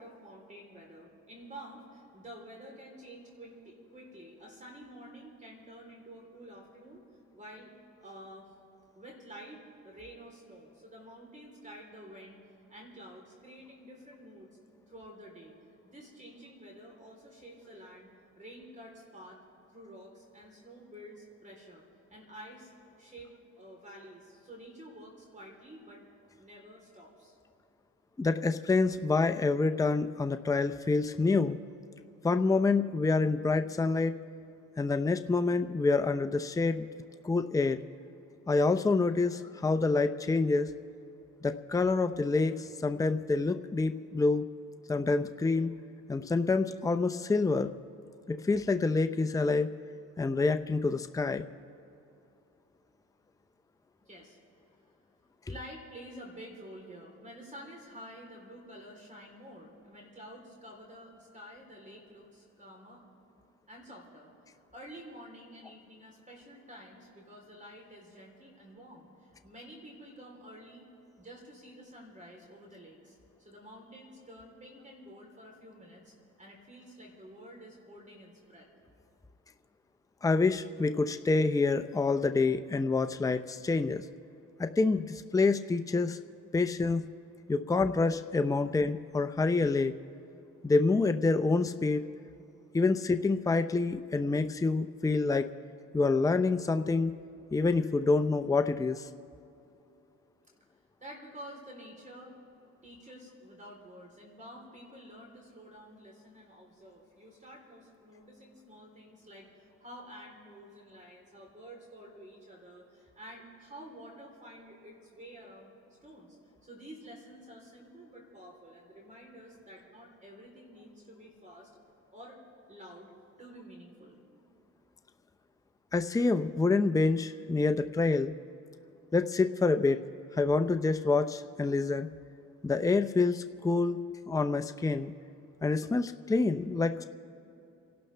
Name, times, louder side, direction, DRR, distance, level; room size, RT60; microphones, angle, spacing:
voice 1, 0.0-7.0 7.3-7.7 8.0-8.5 9.0-12.4 12.7-14.6 14.9-15.5 15.8-18.1 18.4-19.4 19.7-21.8 22.1-22.7 23.0-26.0 26.4-27.4 54.0-54.4 55.5-63.0 63.7-70.9 71.2-78.7 101.0-102.3 102.8-115.7 116.0-116.4 116.6-121.7 122.1-122.4 122.7-123.1 123.4-124.2, equal, 25° right, 0 dB, 3.5 m, -50 dB
voice 2, 28.2-31.6 32.2-34.2 34.8-36.8 37.2-37.8 38.5-40.7 41.4-44.4 44.9-45.7 46.1-47.7 48.3-49.7 50.2-51.4 80.2-84.0 84.6-86.2 86.5-87.0 87.5-89.9 90.6-92.0 92.7-95.5 95.9-97.1 97.5-99.1 125.9-128.3 129.1-130.0 130.3-132.1 132.6-134.0 134.3-135.1 135.6-137.0, left 3 dB, 10° left, 8 dB, 0.6 m, -27 dB
29.5 x 12.0 x 3.4 m, 2.7 s
cardioid pair, 90°, 30 cm